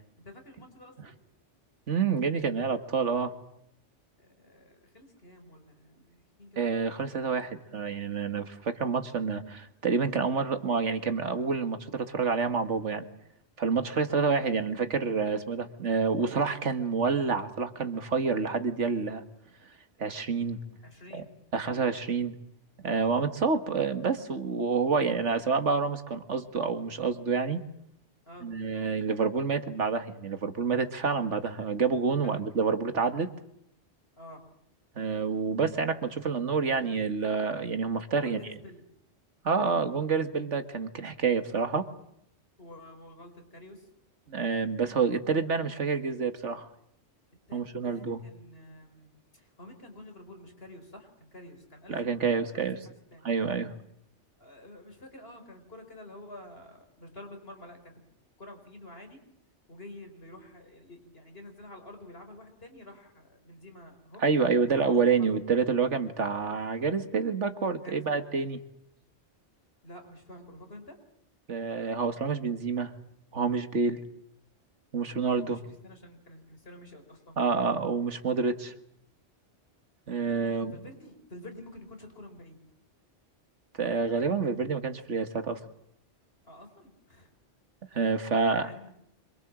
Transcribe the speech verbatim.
انت فاكر الماتش ده اصلا؟ امم جدي كان نهائي الابطال اه. آه، خلص كام ولا مين كان آه، بيلعب؟ خلص ثلاثة واحد. آه، يعني انا أنا فاكر الماتش لان تقريبا كان اول مره ما يعني كان من اول الماتشات اللي اتفرج عليها مع بابا يعني. فالماتش خلص ثلاثة واحد يعني انا فاكر آه، اسمه إيه ده آه، وصلاح كان مولع، صلاح كان مفير لحد الدقيقه عشرين، عشرين. خمسة وعشرين. آه، هو متصاب آه، بس وهو يعني انا سواء بقى راموس كان قصده او مش قصده يعني. اه. آه، ليفربول ماتت بعدها، يعني ليفربول ماتت فعلا بعدها، جابوا جون لا. وقامت ليفربول اتعادلت. اه. آه، وبس عينك ما تشوف الا النور يعني ال- يعني هم افتر جون جاريث يعني. بيل. اه اه جون جاريس بيل ده كان كان حكايه بصراحه. و- وغلطة كاريوس. آه، بس هو التالت بقى انا مش فاكر جه ازاي بصراحه. هو التالت مش ده رونالدو. كان آم، هو مين كان جون ليفربول؟ مش كاريوس صح؟ كان كاريوس، كان لا كان ألفين كايوس آه، ألفين كايوس. وخمسة التاني. ايوه ايوه. آه، مش فاكر. اه كانت الكرة كده اللي هو مش ضربة مرمى، لا كانت الكرة في ايده عادي، وجاي اللي يروح ي- يعني جاي ينزلها على الارض ويلعبها لواحد تاني، راح بنزيما هوب ايوه ايوه ده الاولاني، خطفها. والتالت اللي هو كان بتاع جاريس بيل الباكورد، ايه جاريث بقى بيل. التاني؟ لا مش فاكره، فاكر انت؟ آه، هو اصلا مش بنزيما، هو مش بيل، ومش هو رونالدو. مش كريستيانو عشان كان كريستيانو مشي اصلا. اه اه ومش مودريتش. آه آه. فالفيردي فالفيردي ممكن يكون شاط كرة من بعيد. آه، غالبا فالفيردي ما كانش في ريال ساعتها اصلا. اه اصلا. آه ف. مش عارف.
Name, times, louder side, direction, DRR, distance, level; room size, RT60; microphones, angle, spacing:
voice 1, 0.2-1.2 4.2-6.9 20.8-21.8 22.1-22.2 28.2-28.5 32.2-32.4 34.2-34.5 38.2-38.8 42.6-43.9 47.5-53.3 54.4-58.0 58.4-59.2 59.7-64.9 65.2-65.3 67.8-68.3 69.8-71.0 75.4-77.4 80.5-82.6 86.4-87.3 88.6-88.9, left 1 dB, 55° left, 5 dB, 5.0 m, -49 dB
voice 2, 1.9-3.3 6.6-13.1 13.6-19.2 20.0-20.6 21.1-21.2 21.5-22.3 22.8-27.6 28.4-33.3 35.0-38.4 39.4-41.9 44.3-46.7 47.5-48.2 51.9-52.8 53.2-53.7 64.2-68.6 71.5-72.9 73.3-74.0 74.9-75.6 77.4-78.7 80.1-80.7 83.8-85.6 87.9-88.7, right 5 dB, 80° right, 8 dB, 2.0 m, -28 dB
26.0 x 24.0 x 7.5 m, 0.74 s
omnidirectional pair, 1.2 m